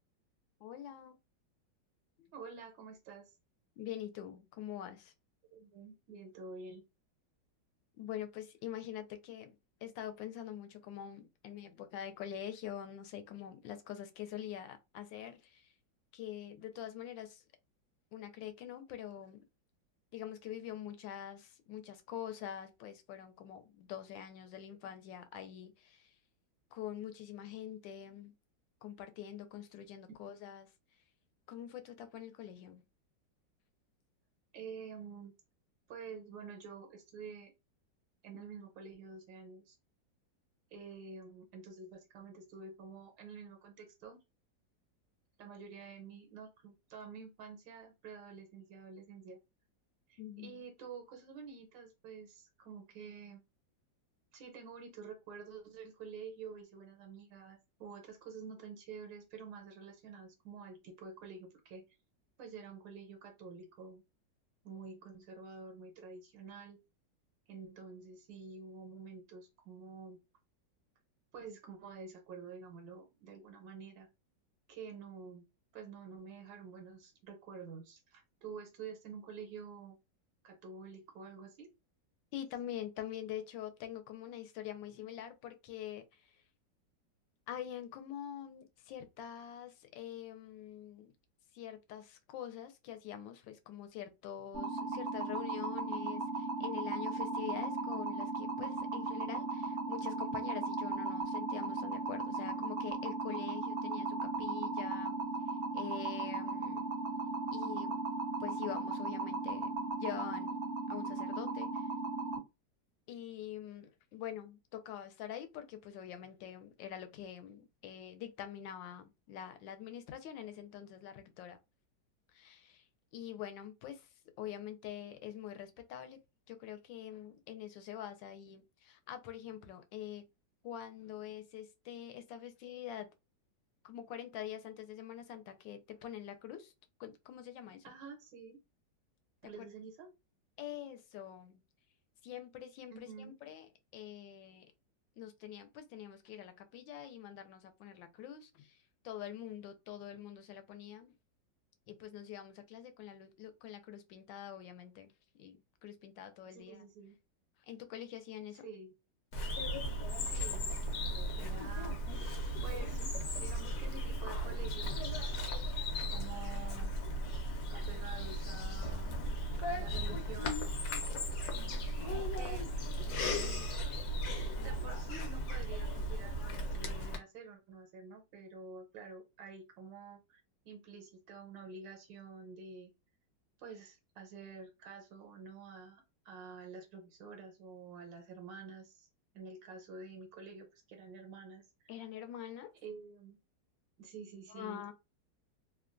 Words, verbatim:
Hola, Hola, ¿cómo estás? bien, ¿y tú? ¿Cómo vas? Bien, bien, todo bien. Bueno, pues imagínate que he estado pensando mucho como en mi época de colegio, no sé, como las cosas que solía hacer, que de todas maneras una cree que no, pero digamos que vivió muchas, muchas cosas, pues fueron como doce años de la infancia ahí con muchísima gente, compartiendo, construyendo cosas. ¿Cómo fue tu etapa en el colegio? Em, pues bueno, yo estudié en el mismo colegio doce años, em, entonces básicamente estuve como en el mismo contexto la mayoría de mi, no, creo, toda mi infancia, preadolescencia, adolescencia. Ujú. Y tuvo cosas bonitas, pues como que sí, tengo bonitos recuerdos del colegio, hice buenas amigas, hubo otras cosas no tan chéveres, pero más relacionadas como al tipo de colegio, porque pues era un colegio católico muy conservador, muy tradicional. Entonces sí hubo momentos como, pues como de desacuerdo, digámoslo de alguna manera, que no, pues no, no me dejaron buenos recuerdos. ¿Tú estudiaste en un colegio católico o algo así? Sí, también, también, de hecho, tengo como una historia muy similar porque habían como ciertas, em, ciertas cosas que hacíamos, pues como ciertos, ciertas reuniones en el año, festividades con las que, pues en general, muchas compañeras y yo no nos sentíamos tan de acuerdo. O sea, como que el colegio tenía su capilla, em, y pues íbamos, obviamente, llevaban a un sacerdote. Y mm, bueno, tocaba estar ahí porque pues obviamente era lo que eh, dictaminaba la, la administración, en ese entonces la rectora. Y bueno, pues obviamente es muy respetable. Yo creo que mm, en eso se basa. Y, ah, por ejemplo, eh, cuando es este, esta festividad, como cuarenta días antes de Semana Santa, que te ponen la cruz, ¿cu- ¿cómo se llama eso? Ajá, sí. ¿Te ¿Les de acuerdas? ceniza? Eso. Siempre, siempre, Ujú. siempre eh, nos tenían, pues teníamos que ir a la capilla y mandarnos a poner la cruz. Todo el mundo, todo el mundo se la ponía. Y pues nos íbamos a clase con la, lu- lu- con la cruz pintada, obviamente. Y cruz pintada todo el Sí, sí, día. sí. ¿En tu colegio hacían eso? Sí. Pues sí, era, pues, digamos que mi tipo de colegio, como apegados a, a la religión, como que mm, de por sí uno podría considerar si lo debe hacer o no hacer, ¿no? Pero claro, hay como implícito una obligación de, pues, hacer caso o no a, a las profesoras o a las hermanas, en el caso de mi colegio, pues que eran hermanas. ¿Eran hermanas? Eh, sí, sí, sí. Ah.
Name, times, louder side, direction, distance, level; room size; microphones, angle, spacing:
voice 1, 0.6-1.2 2.2-2.3 3.8-5.1 8.0-9.6 9.8-15.7 16.1-17.4 18.1-19.4 20.1-26.2 26.7-28.3 28.8-30.7 31.5-32.8 50.2-50.6 82.3-86.4 87.5-91.1 91.5-105.2 105.5-106.9 107.5-108.0 108.4-110.5 110.9-111.9 113.1-121.6 122.3-122.9 123.1-124.1 124.4-126.2 126.5-130.2 130.6-133.1 133.8-136.7 137.0-138.0 140.6-141.6 142.2-144.7 145.2-151.1 151.9-155.1 155.4-156.9 157.7-158.7 191.9-192.7 194.5-194.9, left 10 dB, 85° left, 1.3 m, -45 dB
voice 2, 2.3-3.3 5.5-6.8 34.5-35.3 35.9-37.5 38.2-39.8 40.7-44.2 45.4-49.4 50.1-53.4 54.3-61.8 62.4-64.0 64.6-66.8 67.5-70.2 71.3-74.1 74.7-75.4 75.7-80.0 80.4-81.7 137.8-138.6 139.4-140.1 142.9-143.4 156.5-157.1 158.6-158.9 160.2-160.7 161.0-162.0 162.3-162.4 162.6-163.0 163.4-165.4 166.0-166.9 167.7-169.2 169.7-170.5 172.0-172.7 173.0-173.7 174.6-182.9 183.6-189.1 189.3-191.6 192.8-193.4 194.0-194.8, right 5 dB, 85° right, 1.4 m, -49 dB
sound 1, 94.5-112.4, right 3 dB, 65° right, 0.6 m, -37 dB
Bird vocalization bird call bird song, 159.3-177.2, equal, 65° left, 1.1 m, -36 dB
3.2 x 2.2 x 2.4 m
omnidirectional pair, 2.0 m